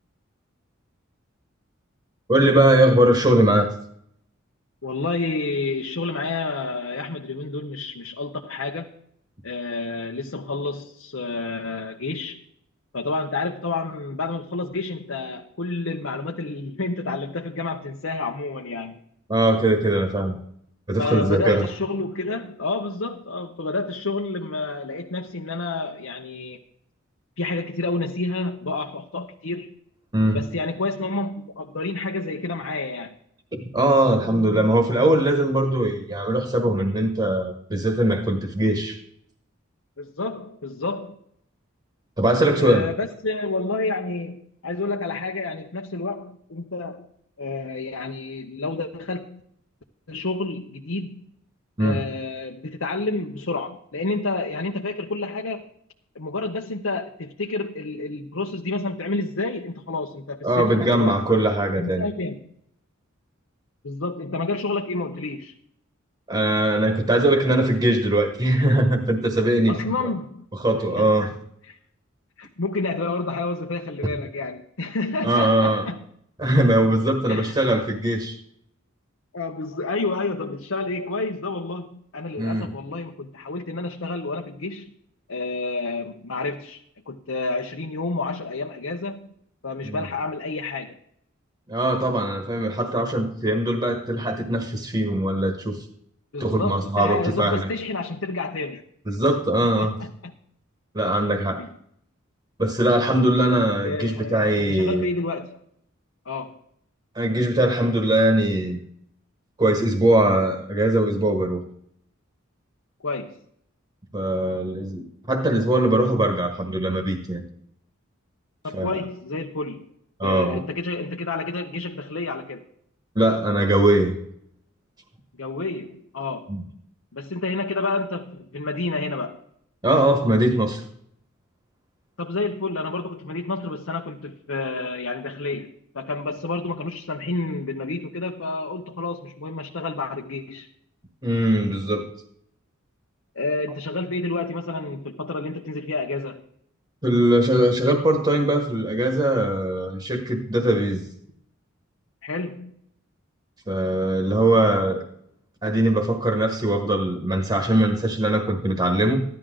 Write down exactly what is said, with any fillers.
قول لي بقى ايه اخبار الشغل معاك؟ والله الشغل معايا يا احمد اليومين دول مش مش الطف حاجه. آه لسه مخلص آه جيش. فطبعا انت عارف، طبعا بعد ما بتخلص جيش انت كل المعلومات اللي انت اتعلمتها في الجامعه بتنساها عموما يعني. اه، كده كده انا فاهم. بتدخل فبدات الذاكره. الشغل وكده، اه بالظبط، اه فبدات الشغل لما لقيت نفسي ان انا يعني في حاجات كتير قوي ناسيها، بقع في اخطاء كتير. بس امم يعني كويس ان هم مقدرين حاجه زي كده معايا يعني. اه، الحمد لله. ما هو في الاول لازم برضو يعملوا حسابهم ان انت بالذات انك كنت في جيش. بالظبط بالظبط. طب عايز اسالك آه، سؤال. بس والله يعني عايز اقول لك على حاجه، يعني في نفس الوقت انت آه، يعني لو دخلت شغل جديد امم آه، بتتعلم بسرعه، لان انت يعني انت فاكر كل حاجه. مجرد بس انت تفتكر ال- البروسيس دي مثلا بتعمل ازاي، انت خلاص انت في اه، السكه بتاعت بتجمع الشغل. كل حاجه تنساها تاني. تاني. بالظبط. انت مجال شغلك ايه؟ ما قلتليش. آه انا كنت عايز اقول لك ان انا في الجيش دلوقتي. فانت سابقني اصلا بخطوه. اه ممكن نعتبرها برضه حاجه وظيفيه، خلي بالك يعني. اه اه ما هو بالظبط انا بشتغل في الجيش. اه بز... ايوه ايوه. طب بتشتغل ايه؟ كويس ده والله. انا للاسف امم والله ما كنت حاولت ان انا اشتغل وانا في الجيش. آه ما عرفتش، كنت عشرين يوم و10 ايام اجازه، فمش بلحق اعمل اي حاجه. اه طبعا انا فاهم. حتى عشر ايام دول بقى تلحق تتنفس فيهم ولا تشوف، تخرج مع بالظبط، تلحق اصحابك يا تشوف دوب بس اهلك. تشحن عشان ترجع تاني. بالظبط اه آه. لا عندك حق. بس لا الحمد لله انا الجيش آه انت شغال في بتاعي. ايه دلوقتي؟ اه. أنا الجيش بتاعي الحمد لله يعني كويس. اسبوع اجازه واسبوع بروح. كويس. ف... حتى الاسبوع اللي بروحه برجع الحمد لله مبيت يعني. ف... طب كويس زي الفل. آه اه انت كده انت كده على كده جيشك داخليه على كده. لا انا جويه. جويه اه. بس انت هنا كده بقى، انت في المدينه هنا بقى. اه اه، في مدينه نصر. طب زي الفل. انا برضو كنت في مدينه نصر، بس انا كنت في يعني داخليه، فكان بس برضو ما كانوش سامحين بالمبيت وكده، فقلت خلاص مش مهم اشتغل بعد الجيش. امم بالظبط. آه، انت شغال في ايه دلوقتي مثلا في الفتره اللي انت بتنزل فيها اجازه؟ في ال- شغال شغال بارت تايم بقى في الاجازه. آه، شركه داتابيز. حلو. فاللي هو اديني بفكر نفسي وافضل ما انسى عشان ما انساش اللي انا كنت متعلمه.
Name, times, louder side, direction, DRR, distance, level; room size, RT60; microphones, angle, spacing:
voice 1, 2.3-3.7 19.3-20.3 20.9-21.7 30.1-30.4 33.5-39.0 42.2-42.9 51.8-52.0 60.4-62.0 66.3-70.1 70.6-71.3 75.2-75.8 76.4-78.4 82.4-82.7 89.8-90.0 91.7-95.8 96.4-97.7 99.1-99.9 100.9-101.6 102.6-105.1 107.1-108.8 109.6-111.6 114.1-117.4 118.7-118.9 120.2-120.6 123.1-124.1 126.5-126.6 129.8-130.8 141.2-142.1 147.0-151.0 153.7-155.0 155.6-159.2, right 1 dB, 25° right, 5 dB, 1.5 m, -21 dB
voice 2, 4.8-8.9 9.4-12.4 12.9-19.0 21.0-26.6 27.4-29.7 30.3-33.1 40.0-41.2 42.6-47.1 47.4-49.4 50.1-51.3 51.8-55.7 56.1-61.2 61.8-62.5 63.8-65.5 69.7-70.5 70.9-71.0 71.7-71.8 72.4-76.0 77.3-77.5 79.3-84.9 85.3-89.3 89.6-91.0 96.3-98.8 99.7-100.3 101.6-101.7 103.8-105.6 106.2-106.5 113.0-113.4 118.6-119.9 120.2-122.6 125.4-126.5 127.1-129.4 132.2-140.7 143.3-146.4 152.2-152.8, left 3 dB, 70° left, 2 dB, 0.9 m, -29 dB
15.0 x 11.5 x 3.8 m, 0.69 s
head